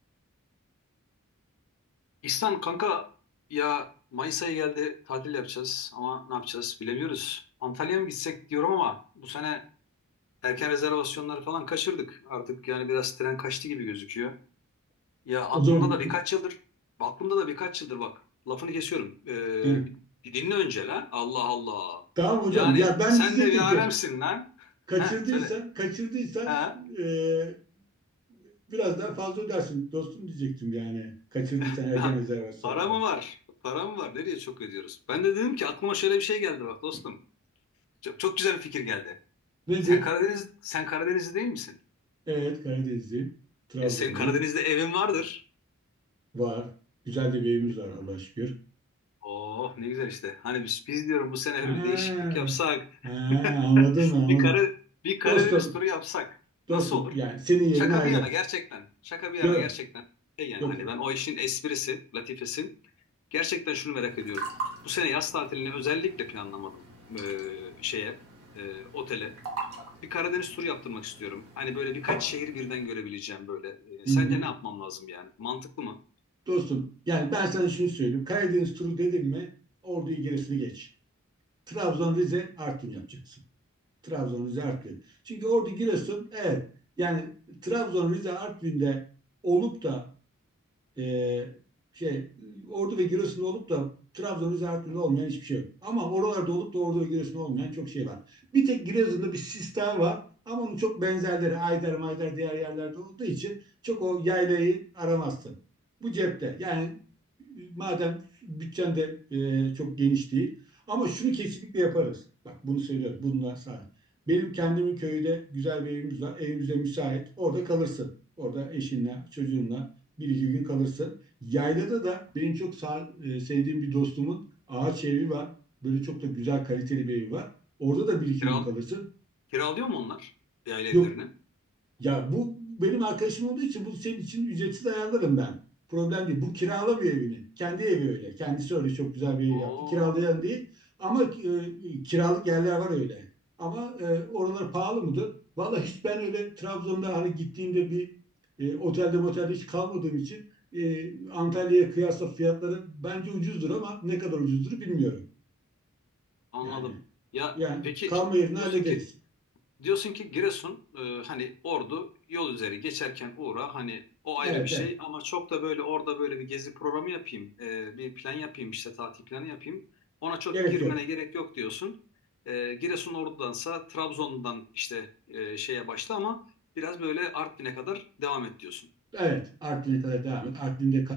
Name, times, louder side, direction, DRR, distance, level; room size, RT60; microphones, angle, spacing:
voice 1, 2.2-3.0 3.5-9.6 10.4-14.3 15.3-16.5 17.0-18.1 18.5-19.9 20.2-22.0 22.5-24.7 25.0-25.5 26.5-26.7 31.6-32.1 32.6-33.4 33.6-37.2 38.0-39.2 39.8-41.8 43.8-45.4 49.2-53.1 53.4-54.7 55.0-56.3 56.7-57.1 57.7-59.8 60.4-62.7 63.3-64.5 64.8-66.8 67.1-68.1 68.5-69.3 70.0-76.0 128.4-128.7 129.5-130.3 130.7-131.3 139.5-140.1 156.5-156.9 157.3-157.6 157.8-158.1 158.6-159.0 159.8-169.8 170.2-171.9 172.5-176.4 176.8-178.8, left 7 dB, 70° left, 9 dB, 0.3 m, -31 dB
voice 2, 15.5-16.1 19.6-19.9 22.2-23.8 24.9-27.6 28.7-32.9 39.7-40.1 42.3-43.3 43.7-44.4 46.3-46.7 47.1-48.6 51.6-52.6 53.0-54.5 55.3-55.7 56.7-58.2 59.4-59.7 60.6-60.9 74.0-74.5 76.5-79.5 79.8-80.9 81.7-83.4 84.0-85.0 85.3-86.7 87.0-89.0 89.4-90.1 91.0-91.6 92.0-98.2 98.5-103.6 103.8-105.5 106.0-107.0 107.4-110.5 110.9-113.8 114.3-118.1 118.4-119.9 120.2-121.1 121.4-124.4 124.7-125.5 125.8-127.5 127.8-129.1 130.9-131.1 132.0-135.6 135.9-140.6 141.0-143.2 143.6-148.1 148.6-150.4 150.7-155.2 156.6-157.0 157.5-159.0 164.4-164.9 170.5-170.9 179.1-181.1, right 2 dB, 20° right, 3 dB, 0.5 m, -28 dB
sound 1, 64.0-72.9, right 3 dB, 85° right, 0.6 m, -41 dB
2.7 x 2.2 x 2.2 m, 0.37 s
head